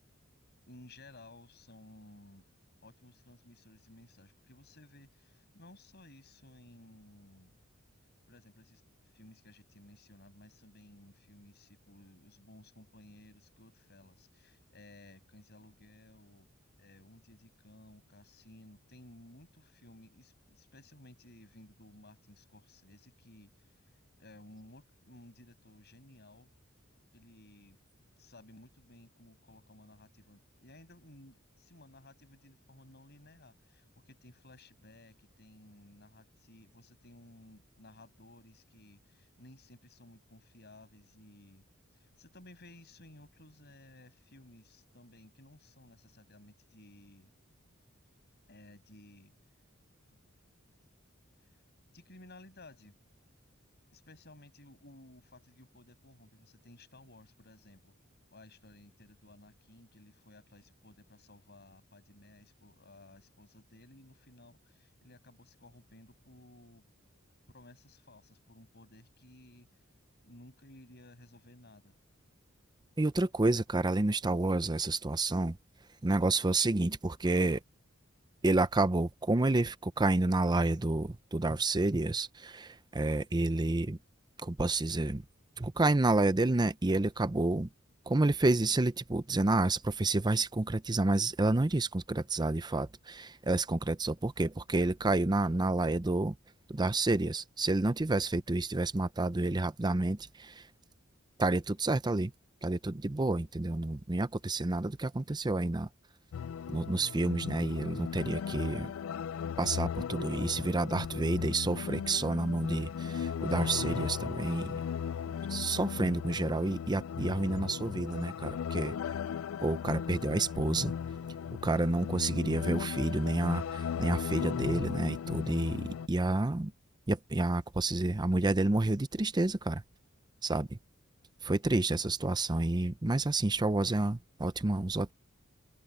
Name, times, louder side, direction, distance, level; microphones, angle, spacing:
voice 1, 0.7-2.4 2.8-7.6 8.3-8.8 9.1-16.5 16.8-26.5 27.1-27.8 28.2-41.6 41.9-47.3 48.5-49.3 50.1-50.2 51.9-53.0 53.9-58.0 58.3-66.8 67.5-69.7 70.2-71.9, left 1 dB, 55° left, 6.8 m, -57 dB
voice 2, 73.0-75.6 76.0-77.6 78.4-84.0 84.4-85.2 85.6-87.7 88.1-96.4 96.7-100.7 101.4-102.3 102.6-105.9 106.7-108.9 109.6-114.8 115.5-118.9 119.6-120.9 121.6-126.7 127.1-129.8 130.4-130.8 131.4-135.1, right 2 dB, 20° right, 0.6 m, -29 dB
sound 1, 106.3-126.1, left 7 dB, 85° left, 0.3 m, -37 dB
head